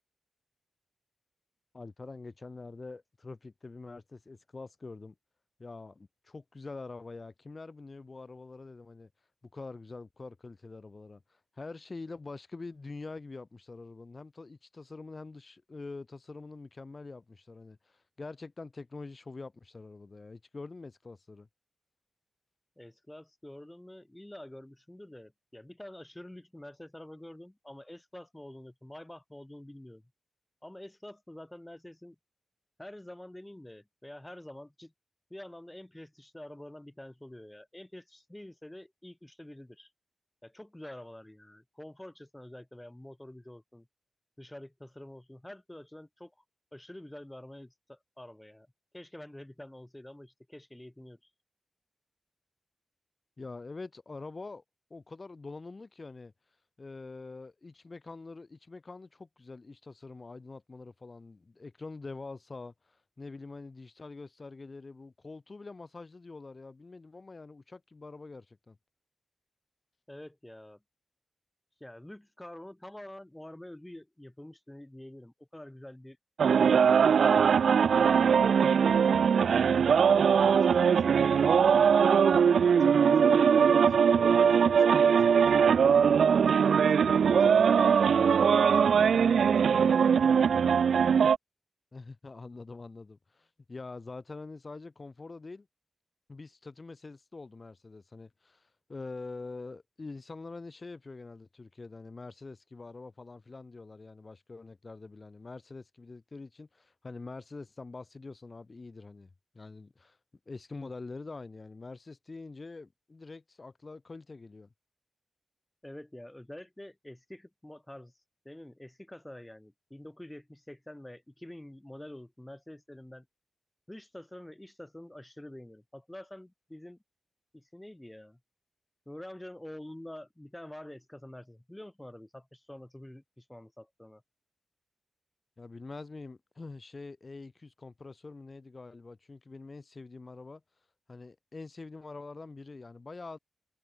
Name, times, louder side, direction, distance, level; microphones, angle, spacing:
voice 1, 1.7-5.1 5.6-9.1 9.5-21.5 53.4-54.6 54.9-56.3 56.8-68.8 91.9-95.7 96.3-109.3 109.5-110.2 110.5-114.7 135.6-140.6 141.1-143.4, left 3 dB, 45° left, 4.1 m, -45 dB
voice 2, 22.8-30.0 30.6-32.1 32.8-34.9 35.3-39.9 40.4-43.9 44.4-46.3 46.7-48.7 48.9-51.2 70.1-70.8 71.8-76.2 76.4-77.7 78.1-78.3 78.8-82.2 82.6-85.9 86.4-90.6 115.8-118.1 118.4-123.2 123.9-127.0 127.5-128.4 129.1-134.2, left 1 dB, 15° left, 4.8 m, -47 dB
sound 1, 76.4-91.4, right 7 dB, 90° right, 0.5 m, -22 dB
cardioid pair, 55°, 0 cm